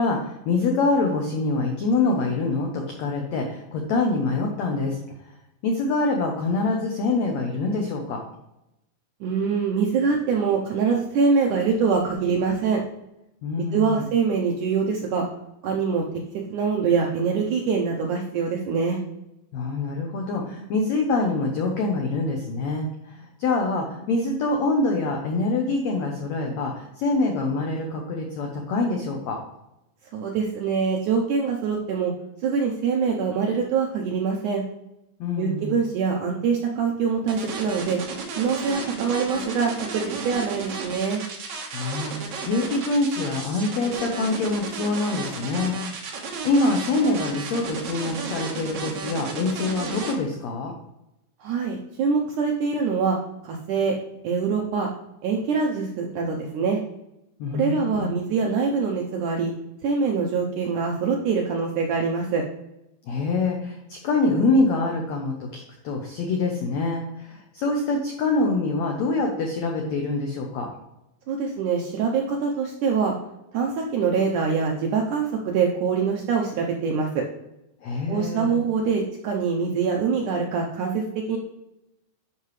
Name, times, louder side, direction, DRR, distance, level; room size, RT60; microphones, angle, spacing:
voice 1, 0.0-5.0 5.6-8.2 13.4-14.0 19.5-29.4 35.2-35.8 41.7-45.9 46.2-50.7 57.4-58.2 63.1-70.7 77.8-78.6, left 3 dB, 85° left, 1 dB, 1.5 m, -25 dB
voice 2, 9.2-12.8 13.7-15.3 15.6-16.0 16.5-19.0 30.1-32.1 32.4-34.6 35.4-38.0 38.3-41.2 51.4-53.2 53.4-54.0 54.2-54.9 55.2-56.8 57.5-59.5 59.8-62.4 71.3-73.1 73.5-77.2 78.1-81.4, right 5 dB, 75° right, 1 dB, 1.8 m, -24 dB
sound 1, 37.3-50.1, right 4 dB, 60° right, 2.3 m, -33 dB
11.0 x 5.8 x 3.2 m, 0.89 s
omnidirectional pair, 4.5 m